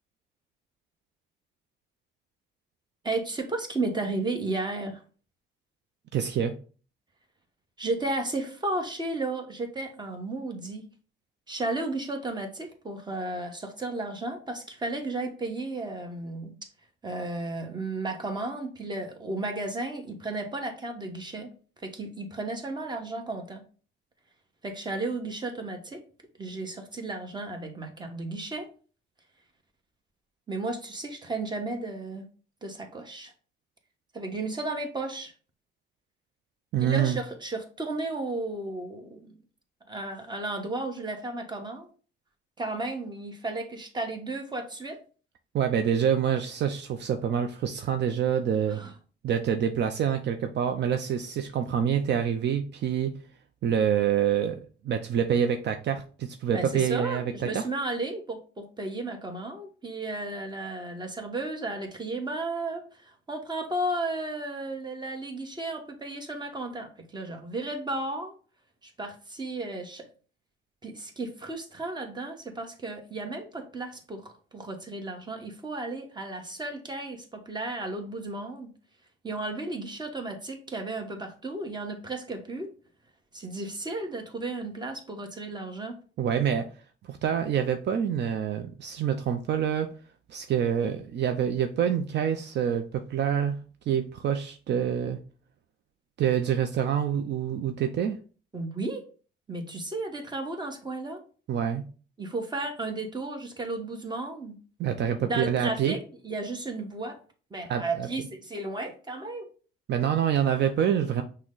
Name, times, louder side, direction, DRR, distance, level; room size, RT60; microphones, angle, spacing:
voice 1, 3.0-5.0 7.8-10.9 11.5-16.5 17.0-21.5 21.8-23.6 24.6-26.0 26.4-28.7 30.5-32.3 32.6-33.3 34.1-35.3 36.8-39.3 39.9-41.9 42.6-45.0 48.7-48.9 56.5-68.3 68.8-70.1 70.8-78.7 79.2-82.7 83.3-86.0 98.5-99.0 99.5-101.2 102.2-104.6 105.3-107.2 107.5-109.5, right 2 dB, 20° right, 4 dB, 1.1 m, -34 dB
voice 2, 6.1-6.5 36.7-37.2 45.5-48.8 49.2-53.1 53.6-54.6 54.8-57.6 86.2-86.7 87.1-89.9 90.3-93.6 93.9-95.2 96.2-98.2 101.5-101.9 104.8-105.9 107.7-108.1 109.9-111.2, right 8 dB, 60° right, 7 dB, 0.5 m, -26 dB
6.1 x 2.2 x 3.7 m, 0.38 s
cardioid pair, 90°, 20 cm